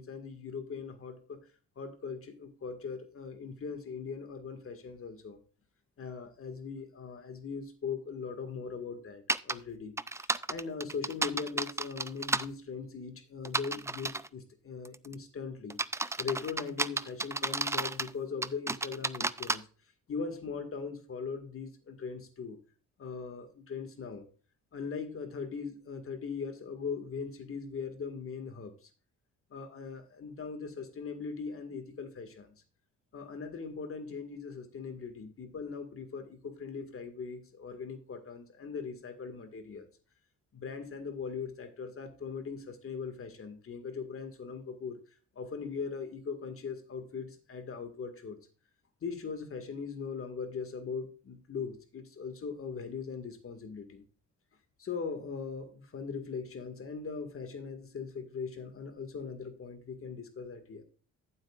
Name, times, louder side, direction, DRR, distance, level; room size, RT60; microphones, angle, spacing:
voice 1, 0.0-1.4 1.8-5.4 6.0-15.8 16.2-19.7 20.1-22.6 23.0-24.2 24.7-28.9 29.5-32.5 33.1-39.9 40.5-45.0 45.4-48.4 49.0-54.0 54.8-60.8, left 5 dB, 45° left, 7 dB, 1.9 m, -40 dB
sound 1, 9.3-9.5 10.0-12.5 13.4-14.3 14.8-15.1 15.7-18.1 18.4-19.6, right 3 dB, 10° right, 0.4 m, -32 dB
14.0 x 7.9 x 2.4 m, 0.38 s
cardioid pair, 90°, 30 cm